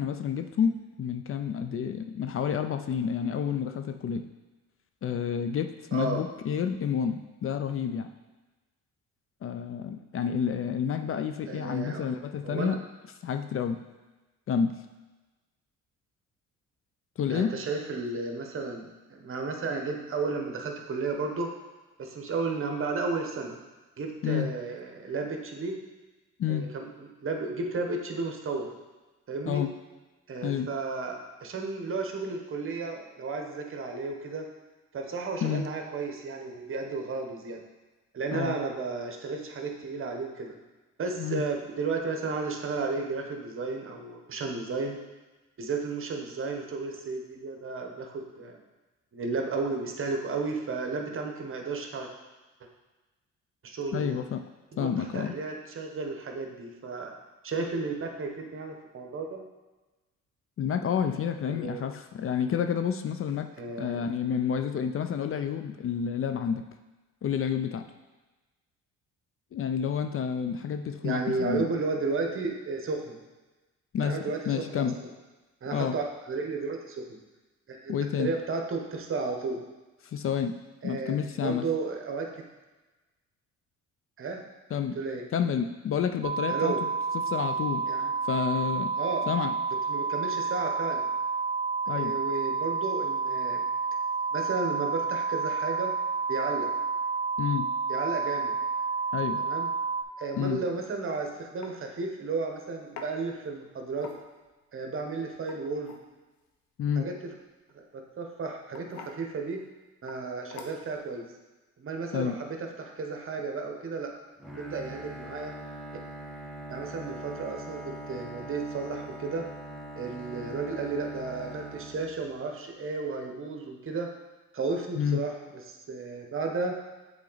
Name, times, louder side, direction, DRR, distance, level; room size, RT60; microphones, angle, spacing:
voice 1, 0.0-4.2 5.0-8.1 9.4-12.8 13.2-13.8 14.5-14.7 17.2-17.5 24.2-24.5 26.4-26.7 29.5-29.7 30.4-30.7 35.4-35.7 38.3-38.6 41.2-41.4 53.9-54.4 54.8-55.3 60.6-63.5 63.8-66.6 67.2-67.9 69.5-71.7 73.9-74.2 74.5-75.0 75.7-75.9 77.9-78.3 80.1-80.5 80.8-81.6 84.7-85.0 85.3-86.9 87.1-87.8 88.3-88.9 89.3-89.5 91.9-92.1 97.4-97.7 99.1-99.4 100.4-100.6 106.8-107.1 112.1-112.4 125.0-125.2, left 7 dB, 45° left, 7 dB, 0.5 m, -29 dB
voice 2, 5.9-6.2 11.5-12.1 12.4-12.8 17.3-21.5 22.0-23.6 24.0-25.8 26.5-28.7 29.3-29.6 30.3-34.5 34.9-37.6 38.1-40.6 41.0-45.0 45.6-48.6 49.1-52.1 53.6-54.2 54.7-57.1 57.4-59.4 61.5-61.9 63.6-64.1 71.0-73.2 74.0-75.1 75.6-77.2 77.7-77.9 78.2-79.6 80.8-82.5 84.2-84.4 84.9-85.3 86.5-86.8 87.9-88.1 89.0-89.3 89.9-91.1 91.9-93.6 94.3-95.9 96.3-96.7 97.9-98.5 99.4-99.7 100.2-104.1 104.7-105.9 107.0-107.3 107.9-109.6 110.0-111.2 111.8-114.1 114.6-115.6 116.7-119.5 120.0-124.1 124.5-125.6 125.9-126.8, right 4 dB, 45° right, 2 dB, 1.0 m, -33 dB
sound 1, 86.2-100.0, right 4 dB, 20° right, 0.6 m, -30 dB
sound 2, 100.9-101.1 101.6-101.8 103.0-103.1 103.9-104.5 105.4-106.1 107.7-108.0 108.7-109.2 110.1-110.2 110.5-111.0, left 4 dB, 70° left, 0.8 m, -44 dB
Bowed string instrument, 114.4-122.6, right 1 dB, ahead, 1.0 m, -42 dB
7.4 x 3.9 x 3.9 m, 1.2 s
cardioid pair, 90°, 30 cm